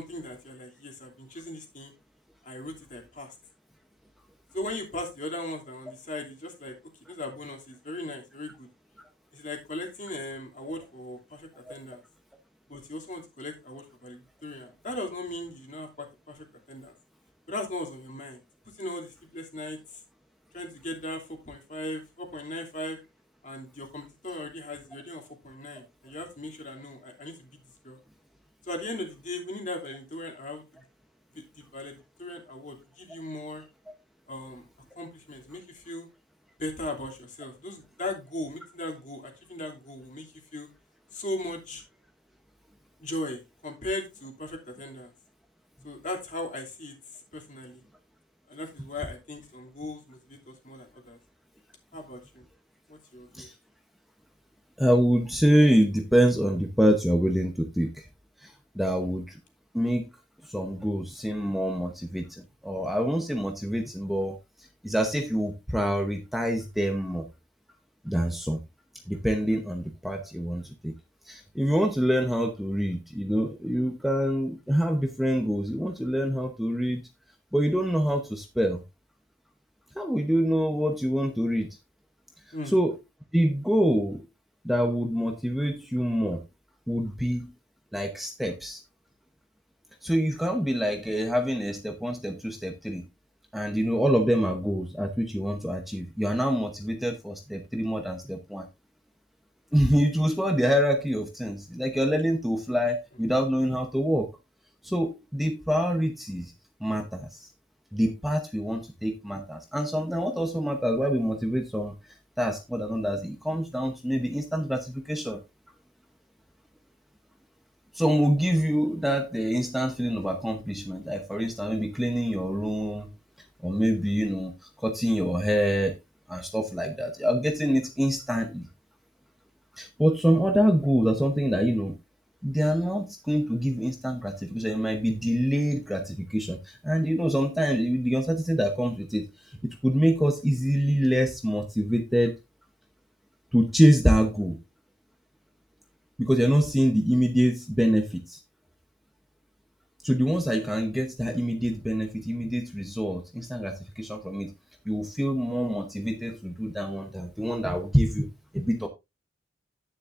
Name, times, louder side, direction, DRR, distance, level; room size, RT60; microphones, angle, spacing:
voice 1, 0.0-1.9 2.4-3.3 4.5-6.8 7.1-8.7 9.3-12.0 12.7-16.9 17.5-18.4 18.7-19.8 20.5-23.0 23.4-28.0 28.6-30.8 31.3-33.6 34.3-34.7 35.0-36.1 36.6-40.7 41.1-41.8 43.0-45.1 45.8-47.0 47.3-47.8 48.5-51.2 51.9-52.4 52.9-53.5 82.5-82.7, left 1 dB, 40° left, 1 dB, 2.8 m, -38 dB
voice 2, 54.8-58.1 58.4-59.4 59.7-60.1 60.4-67.3 68.0-68.6 69.1-70.9 71.3-77.0 77.5-78.8 80.0-81.7 82.7-82.9 83.3-84.2 84.6-86.4 86.9-87.5 87.9-88.8 90.0-93.1 93.5-98.7 99.7-104.3 104.8-106.5 106.8-107.5 107.9-111.9 112.4-115.4 117.9-123.1 123.6-124.5 124.8-126.0 126.3-128.7 129.7-132.0 132.4-142.3 143.5-144.6 146.2-148.4 150.0-154.5 154.9-158.9, equal, ahead, 3 dB, 0.8 m, -26 dB
10.5 x 9.8 x 2.6 m, 0.24 s
head